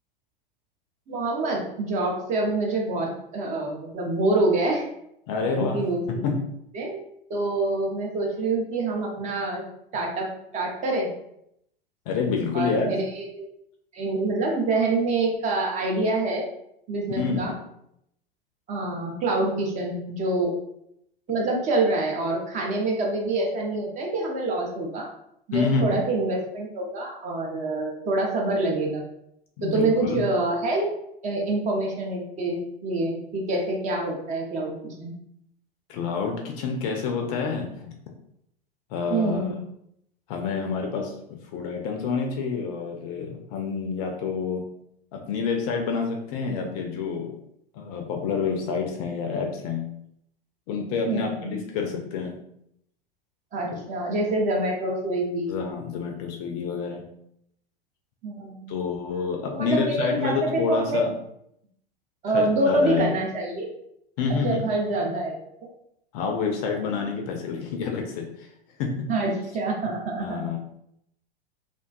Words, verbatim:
Mohammad, job से अब मुझे बहुत अ, मतलब बोर हो गया है अरे उनकी वाह। दोस्ती में। तो मैं सोच रही हूँ कि हम अपना स्टार्टअप स्टार्ट करें। अरे बिल्कुल और यार। मेरे इन- मतलब जहन में एक आइडिया है बिजनेस हम्म। का, क्लाउड किचन, जो मतलब चल रहा है। और खाने में कभी भी ऐसा नहीं होता है कि हमें लॉस होगा। हम्म। जस्ट हम्म। थोड़ा सा इन्वेस्टमेंट होगा और अ, थोड़ा सब्र लगेगा। तो तुम्हें कुछ बिल्कुल। अ, है इंफॉर्मेशन इसके लिए कि कैसे क्या होता है क्लाउड किचन? क्लाउड किचन कैसे होता है? हम्म। आ, हमें हमारे पास फूड आइटम्स होने चाहिए, और हम या तो अपनी वेबसाइट बना सकते हैं, या फिर जो पॉपुलर वेबसाइट्स हैं या एप्स हैं उन पे अपने आप हम्म। को लिस्ट कर सकते हैं। तो अच्छा, जैसे जोमेटो, स्विगी। हाँ, जोमेटो स्विगी वगैरह। हम्म। तो अपनी मतलब मेरे वेबसाइट में हिसाब तो से फिर तो थोड़ा सा हमें अ, खर्च दोनों ज़्यादा भी आएगा। करना चाहिए। हम्म। हम्म। अच्छा, हम्म। खर्च ज्यादा आएगा क्या? हाँ, वो वेबसाइट बनाने के पैसे लगेंगे अलग से। अच्छा। हाँ।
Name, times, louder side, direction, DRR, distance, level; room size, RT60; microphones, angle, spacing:
voice 1, 1.1-4.8 5.4-6.2 6.7-7.0 7.3-9.6 9.9-10.3 10.5-11.1 12.5-13.2 13.9-16.5 16.9-17.5 18.7-20.5 21.3-25.1 25.5-29.0 29.6-30.9 31.2-35.1 39.1-39.6 51.1-51.5 53.5-55.6 58.2-58.8 59.5-61.0 62.2-63.7 64.4-65.3 65.6-65.7 69.1-70.5, right 2 dB, 25° right, 0 dB, 0.6 m, -26 dB
voice 2, 5.3-5.8 6.1-6.4 12.1-12.9 17.1-17.5 25.5-26.0 29.6-30.2 35.9-37.9 38.9-39.5 40.3-44.6 45.1-47.4 47.7-50.0 50.7-52.3 55.5-57.0 58.7-61.1 62.3-63.1 64.2-64.7 66.1-68.5 68.8-69.1 70.2-70.6, left 5 dB, 40° left, 2 dB, 0.4 m, -28 dB
2.5 x 2.2 x 2.2 m, 0.75 s
figure-of-eight pair, 90°, 29 cm